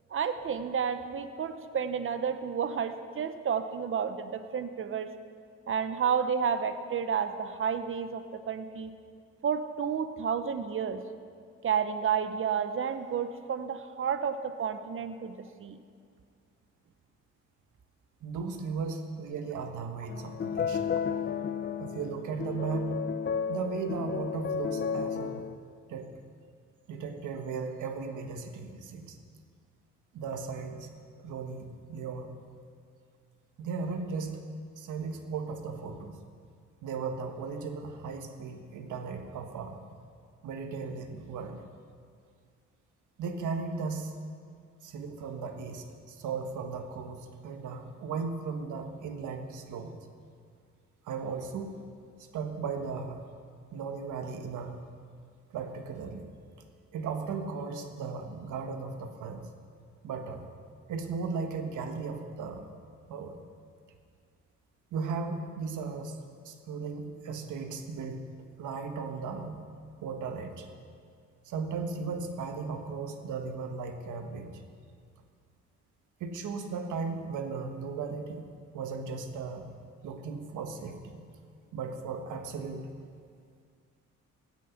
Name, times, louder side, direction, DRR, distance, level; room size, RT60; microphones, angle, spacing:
voice 1, 0.1-5.1 5.7-8.9 9.4-11.0 11.6-15.8, right 7 dB, 45° right, 10 dB, 0.9 m, -31 dB
voice 2, 18.2-21.2 21.8-22.9 23.5-25.4 25.9-26.1 26.9-29.2 30.1-30.9 31.2-32.3 33.6-34.4 34.8-36.2 36.8-39.8 40.4-41.6 43.2-44.1 44.8-49.9 51.0-51.8 52.3-53.2 53.7-54.8 55.5-56.3 56.9-59.5 60.0-60.5 60.9-62.7 63.1-63.4 64.9-66.2 66.4-68.3 68.6-69.6 70.0-70.7 71.4-74.6 76.2-78.5 78.7-79.7 80.0-81.2 81.7-82.9, right 5 dB, 80° right, 5 dB, 1.5 m, -36 dB
sound 1, 20.1-25.6, left 7 dB, 35° left, 0.6 m, -33 dB
16.5 x 9.2 x 5.9 m, 2.2 s
cardioid pair, 90°, 30 cm